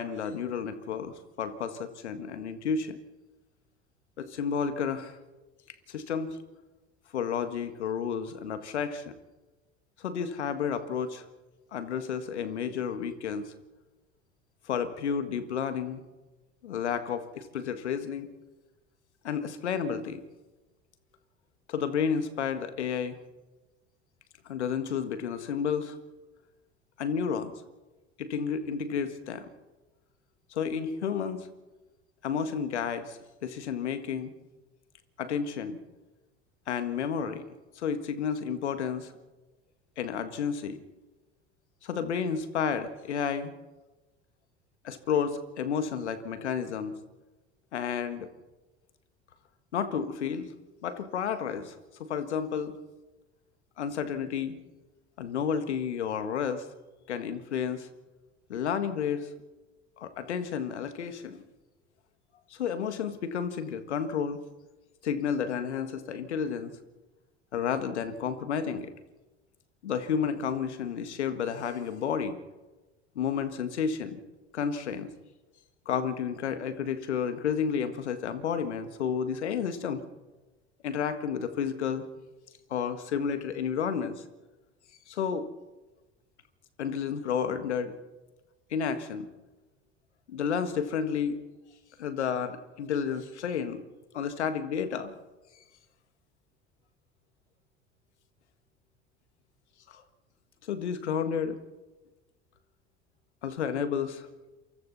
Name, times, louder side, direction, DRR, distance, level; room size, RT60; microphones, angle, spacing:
voice 1, 0.0-3.0 4.2-5.2 5.9-6.4 7.1-9.2 10.0-11.2 11.7-13.5 14.7-16.0 16.6-18.3 19.2-20.2 21.7-23.2 24.4-26.0 27.0-27.5 28.2-29.5 30.5-31.5 32.2-34.3 35.2-35.8 36.7-37.4 37.7-39.1 40.0-40.8 41.8-43.5 44.8-46.9 47.7-48.3 49.7-50.5 50.8-52.7 53.8-54.6 55.2-56.7 57.1-57.9 58.5-59.3 60.0-61.4 62.5-64.4 65.0-66.7 67.5-68.9 69.8-72.4 73.1-74.2 74.5-75.1 75.8-80.0 80.8-82.1 82.7-84.2 85.1-85.5 86.8-88.0 88.7-89.3 90.3-91.4 92.0-93.8 94.1-95.1 99.9-100.0 100.6-101.6 103.4-104.3, left 7 dB, 80° left, 10 dB, 1.7 m, -31 dB
27.5 x 24.0 x 4.2 m, 1.1 s
hypercardioid pair, 65°, 33 cm